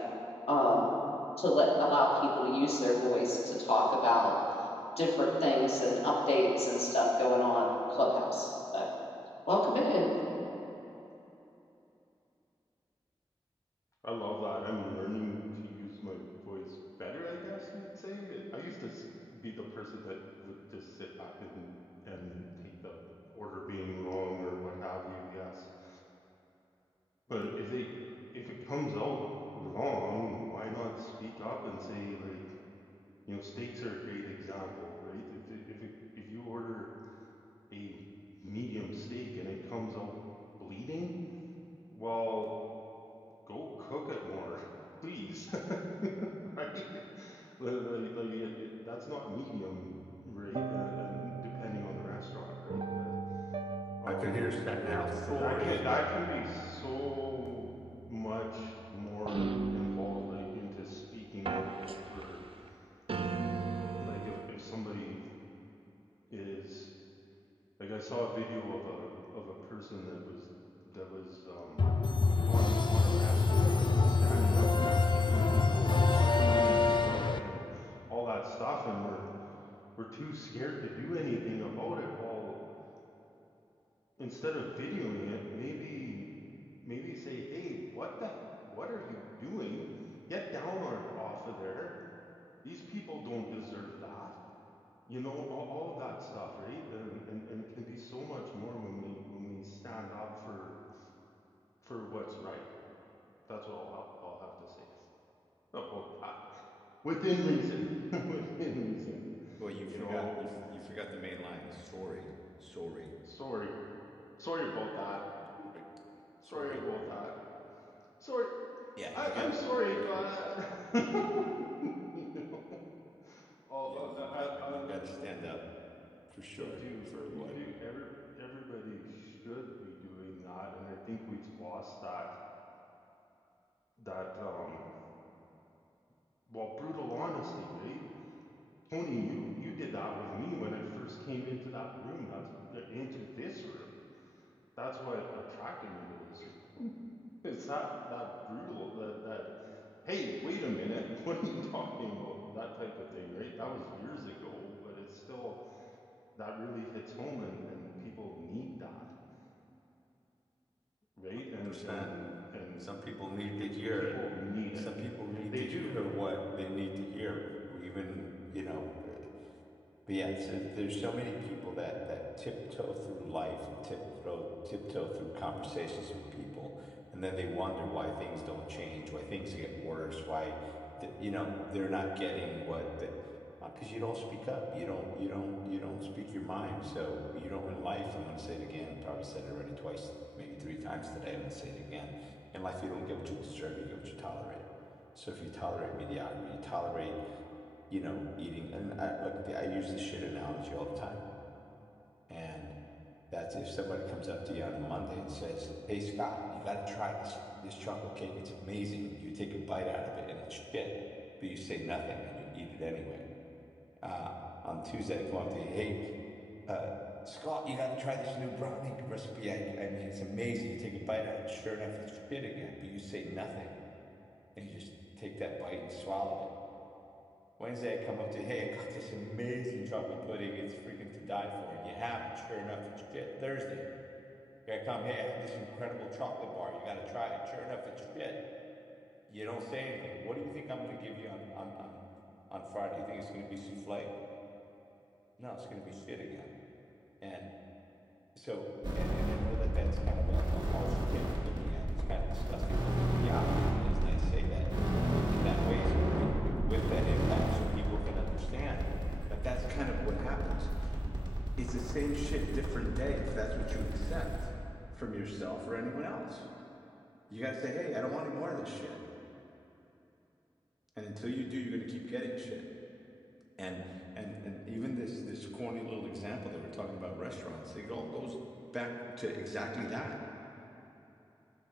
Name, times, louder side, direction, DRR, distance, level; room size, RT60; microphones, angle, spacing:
voice 1, 0.5-0.9 1.4-4.3 5.0-8.8 9.5-10.1, left 1 dB, 80° left, -5 dB, 1.5 m, -28 dB
voice 2, 14.0-19.0 19.3-21.7 22.0-23.0 23.3-26.0 27.3-27.9 28.3-29.2 29.6-32.4 33.3-35.9 36.2-36.9 37.7-38.0 38.4-40.1 40.6-41.1 41.9-42.5 43.5-44.7 45.0-46.1 46.4-46.8 47.1-49.9 50.2-53.5 54.0-54.4 55.4-57.7 58.1-62.8 64.0-65.2 66.3-66.9 67.8-70.5 70.9-71.8 72.4-79.5 80.0-82.6 84.2-86.3 86.8-89.8 90.3-91.9 92.6-94.3 95.1-101.1 101.8-102.6 103.5-104.9 105.7-106.6 107.0-110.3 113.2-113.7 114.4-115.2 115.6-115.7 116.4-117.3 118.2-118.5 118.8-121.4 121.8-122.4 123.2-124.8 126.6-132.3 134.0-134.9 136.5-138.0 138.9-142.4 142.7-143.9 144.8-146.9 147.4-149.8 150.0-156.0 156.4-158.9 161.2-162.2 162.5-162.9 163.5-163.7 164.1-164.8 165.5-166.1, left 1 dB, 30° left, -2 dB, 0.9 m, -40 dB
Deep House Chords - Morphagene Reely by Peng Punker, 49.8-61.0 61.4-62.7 63.1-64.5, right 4 dB, 65° right, 0.4 m, -39 dB
voice 3, 54.1-55.8 109.6-112.3 112.6-113.1 116.4-116.8 119.0-119.5 120.0-120.1 123.9-125.6 126.4-126.8 127.1-127.6 161.6-162.1 162.8-164.1 164.8-169.5 170.1-183.1 183.6-190.1 190.4-194.6 195.2-197.4 197.9-201.2 202.3-202.7 203.3-210.9 211.4-213.2 214.0-214.4 214.6-216.1 216.7-216.9 217.2-222.0 222.3-223.7 224.6-224.9 225.2-226.5 227.6-232.8 233.1-233.9 234.7-238.3 239.3-242.0 242.5-244.1 245.4-246.5 247.2-247.5 248.4-248.7 249.0-254.7 255.2-258.9 259.3-261.0 261.6-264.5 264.9-266.5 267.3-269.0 271.0-272.6 273.6-278.4 278.7-280.2, equal, 5° right, -2 dB, 1.1 m, -40 dB
sound 1, 71.8-77.4, left 3 dB, 50° left, 0.4 m, -26 dB
sound 2, 248.8-264.4, right 1 dB, 50° right, 1.7 m, -32 dB
15.5 x 6.3 x 2.9 m, 2.9 s
wide cardioid pair, 60°, 10 cm